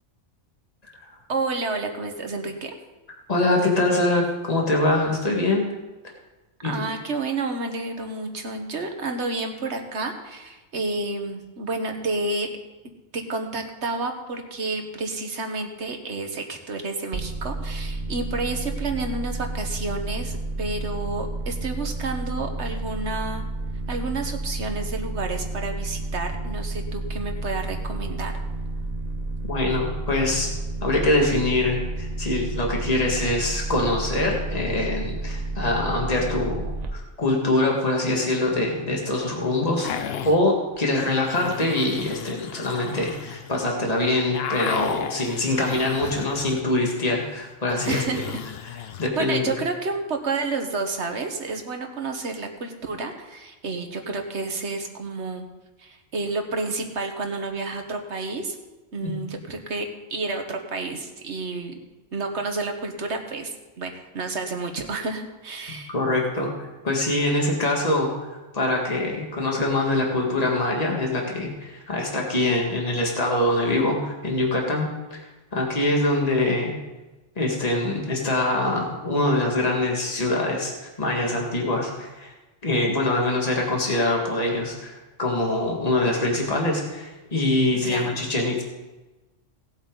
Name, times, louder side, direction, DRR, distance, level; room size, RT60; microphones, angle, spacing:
voice 1, 1.3-2.7 6.6-12.5 13.1-23.4 23.9-28.3 47.9-48.3 49.1-55.5 55.8-58.6 58.9-61.8 62.1-65.9 87.7-88.1, right 3 dB, 65° right, 5 dB, 1.6 m, -30 dB
voice 2, 3.3-5.7 6.6-6.7 29.5-30.5 30.8-48.2 49.0-49.5 59.0-59.2 65.9-68.1 68.5-75.2 75.5-76.8 77.4-82.3 82.6-88.6, left 2 dB, 30° left, -1 dB, 2.2 m, -24 dB
sound 1, 17.1-36.9, right 2 dB, 35° right, 1.0 m, -31 dB
sound 2, 39.8-40.4 40.9-43.7 44.0-46.8 47.1-49.1, left 9 dB, 60° left, 0.8 m, -34 dB
18.5 x 8.1 x 4.0 m, 1.1 s
omnidirectional pair, 1.3 m